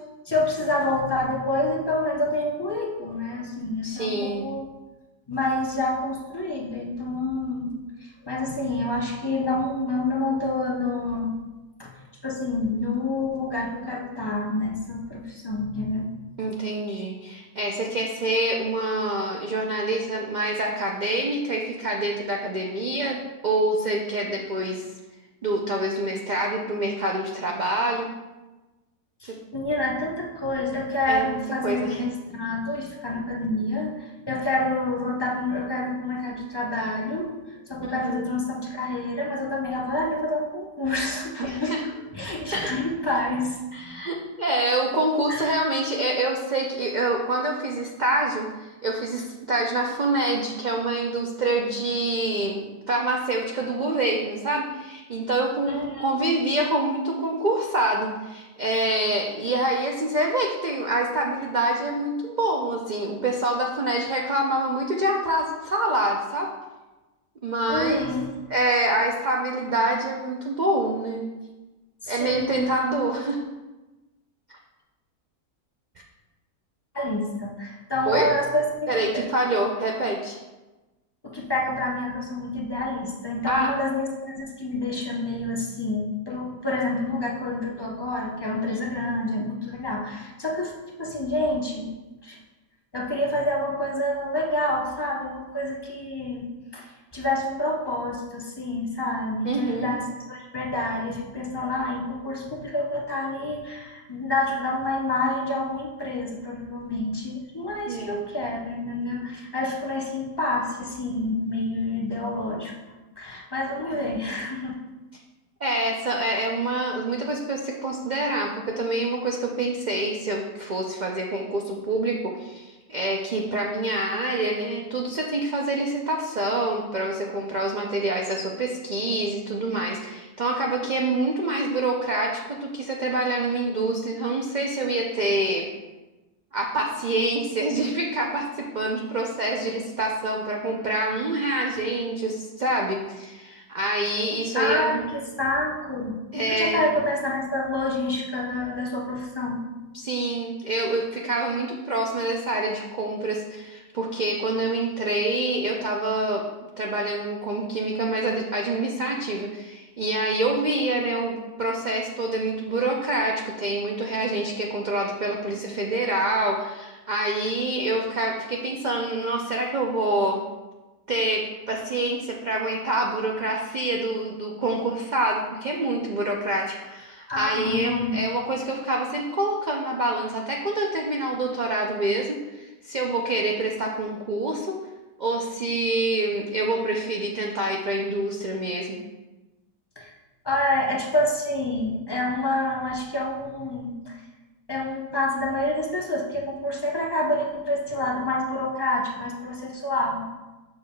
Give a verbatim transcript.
se eu precisar voltar depois, pelo menos eu tenho currículo, né? Assim, eu Sim. Um mas já construído, então... Mas assim, eu acho que não, não, não tô no... Tipo assim, no lugar que eu quero estar nessa profissão, entendeu? Entendi. É, você quer ser uma jornalista mais acadêmica e ficar dentro da academia? Ou você quer depois do, talvez do mestrado ir para o mercado de trabalho? Menina, é tanta coisa. Eu quero é, fazer coisa. um mestrado e ficar na academia. Eu quero voltar para eu quero ir pro mercado de trabalho. Só que eu quero fazer transição de carreira, mas eu também adoro fazer um concurso. Ficar em paz. É, o concurso realmente, eu, eu sei que eu, quando eu fiz estágio, eu fiz estágio na FUNED, que é uma indústria de farmacêutica do governo, sabe? Então eu convivia com muito concursado. É, e aí, assim, você vê que tem, a estabilidade é muito bom, assim. O pessoal da FUNED reclamava muito de atraso de salário, sabe? Mas uhum. é, a estabilidade é muito bom, né? Sim. É meio tentador. Então, Oi? As coisas que... Peraí, que falhou, repete. O que pega pra mim é que eu sou muito idealista. Então, ah. uma das minhas coisas que me deixa meio assim, por, por exemplo, no lugar que eu tô agora, que é uma empresa grande, é muito legal. Só que eu fico tipo assim, gente, eu queria fazer alguma coisa legal, sabe? Uma coisa que tivesse um propósito, assim, sabe? Que me desse essa liberdade. Eu fico pensando, ah, em concurso público eu vou estar ali ajudando na imagem de alguma empresa, provavelmente. Não é isso que eu quero, entendeu? Aí eu fico nesse impasse, assim, meio ideológico. Mas vamos ver. É, essa é uma, muita coisa para você considerar, porque também é uma coisa que eu pensei, se eu fosse fazer concurso público, é que para minha área, né, tudo você tem que fazer licitação, para você comprar os materiais da sua pesquisa e tudo mais. Então acaba que é muito mais burocrático do que você trabalhar numa indústria. Então não sei se eu ia ter a paciência de ficar participando de processo de licitação para comprar um reagente, sabe? Aí isso aí... Ah, que saco! É... Você vai pensar nessa logística da, da sua profissão? Sim, eu, eu ficava muito próxima dessa área de compras, porque quando eu entrei, eu estava trabalhando como química mais administrativa. E aí eu via, né, o processo todo é muito burocrático, tem muito reagente que é controlado pela Polícia Federal. Aí eu fiquei pensando, nossa, será que eu vou ter paciência para aguentar a burocracia do, do concursado? Porque é muito burocrático. Aí é uma coisa que eu ficava sempre colocando na balança, até quando eu terminar o doutorado mesmo, se eu vou querer prestar concurso ou se eu vou preferir tentar ir para a indústria mesmo. É, é tipo assim, é uma, acho que é um, é um passo da maioria das pessoas, porque o concurso sempre acaba indo para esse lado mais burocrático, mais processual.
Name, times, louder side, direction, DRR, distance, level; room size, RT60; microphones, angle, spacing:
voice 1, 0.3-4.6 5.3-7.7 8.0-11.3 11.8-16.1 29.2-41.7 42.1-44.0 45.3-45.6 55.7-56.0 67.7-68.3 72.0-72.7 76.9-79.3 81.2-90.7 91.0-91.9 92.2-92.4 92.9-96.5 96.7-112.7 113.2-114.8 144.5-149.6 177.3-178.2 190.0-190.2 190.4-194.2 194.7-200.2, left 1 dB, 40° left, -2 dB, 0.3 m, -28 dB
voice 2, 3.8-4.4 16.4-24.8 25.4-28.1 29.2-29.3 31.1-32.0 37.8-38.3 41.4-41.8 42.5-42.7 43.7-66.5 67.4-68.1 68.5-71.3 72.1-73.4 74.5-74.6 78.1-78.3 78.9-80.4 83.5-83.7 88.7-88.8 99.4-99.9 107.9-108.2 113.8-114.1 115.6-135.7 136.5-145.1 146.3-146.8 149.9-156.4 156.8-170.4 171.1-184.8 185.2-189.0, right 2 dB, 90° right, 0 dB, 0.4 m, -26 dB
6.8 x 6.5 x 2.3 m, 1.1 s
omnidirectional pair, 1.6 m